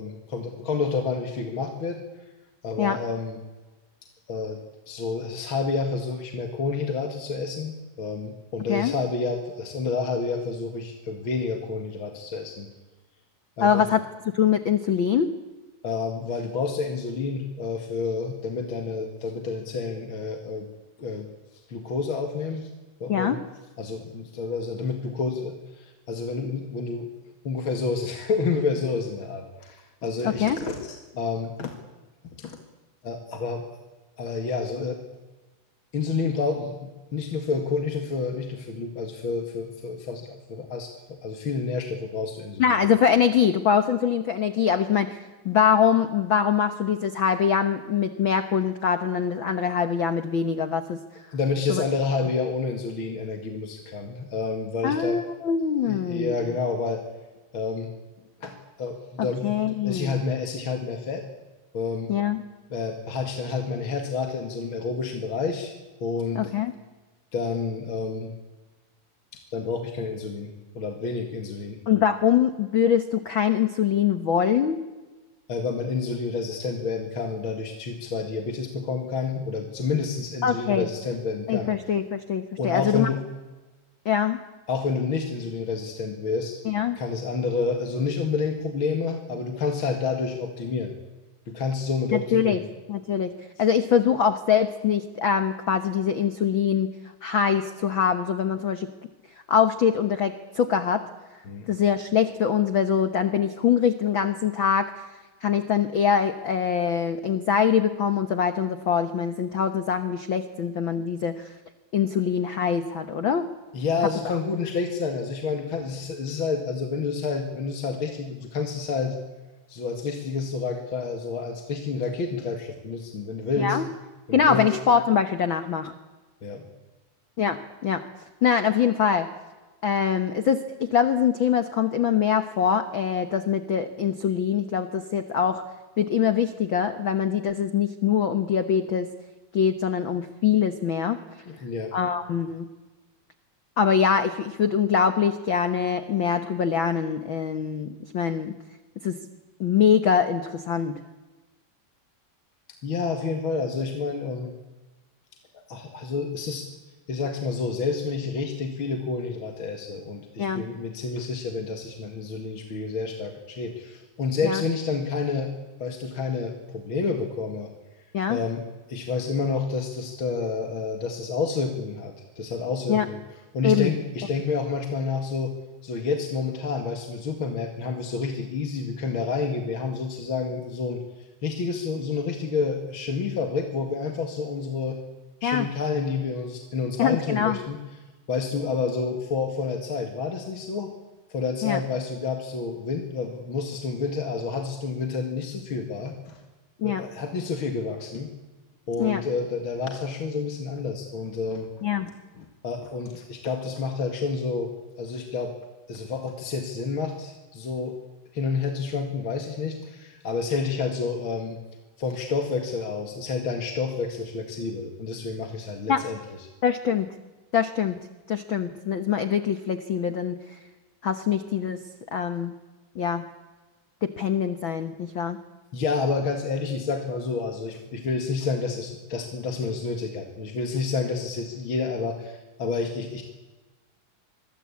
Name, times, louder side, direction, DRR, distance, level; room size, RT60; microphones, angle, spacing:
voice 1, 0.0-2.0 2.6-3.4 4.3-4.6 4.9-12.7 13.6-13.8 15.8-20.7 21.0-21.3 21.7-22.7 23.0-23.4 23.8-27.1 27.4-31.7 32.2-32.6 33.0-33.6 34.2-35.0 35.9-42.8 51.3-55.2 55.9-57.0 57.5-57.9 58.4-61.2 61.7-62.1 62.7-65.7 66.0-66.5 67.3-68.3 69.5-71.8 75.5-81.7 82.6-83.2 84.7-86.6 87.0-90.9 91.5-92.7 101.5-101.7 113.7-119.2 119.7-123.8 124.3-124.8 126.4-126.7 141.5-142.0 152.8-154.5 155.7-156.7 157.1-165.5 165.8-167.7 168.3-173.2 173.5-175.5 175.8-181.0 181.4-185.0 185.4-187.8 188.3-190.9 191.3-196.4 196.8-198.3 198.9-201.7 202.0-202.1 202.4-204.7 205.0-205.5 205.9-207.9 208.3-211.6 212.0-216.5 225.7-233.2, left 4 dB, 40° left, 4 dB, 2.4 m, -29 dB
voice 2, 13.6-14.0 14.3-15.3 23.1-23.4 30.2-30.6 42.6-51.0 51.7-51.8 54.8-56.4 59.2-60.1 62.1-62.4 66.3-66.7 71.9-74.8 80.4-80.9 81.5-83.1 84.0-84.4 86.6-87.0 92.1-92.6 92.9-93.3 93.6-96.9 97.2-98.9 99.5-101.0 101.7-104.9 105.4-111.5 111.9-113.5 123.6-123.9 124.3-125.9 127.4-128.0 128.4-129.3 129.8-135.6 136.0-139.1 139.5-141.2 141.9-142.7 143.8-148.5 149.0-149.2 149.6-151.0 160.4-160.6 164.4-164.6 168.1-168.4 172.9-173.1 173.6-173.9 185.4-185.7 187.0-187.6 191.6-191.8 196.8-197.0 199.0-199.2 201.8-202.1 215.9-216.0 216.6-217.1 217.5-217.9 218.3-220.3 221.0-221.8 222.1-222.5 222.9-223.2 224.0-225.4, left 8 dB, 85° left, 9 dB, 1.1 m, -23 dB
26.0 x 23.0 x 8.5 m, 1.2 s
omnidirectional pair, 3.9 m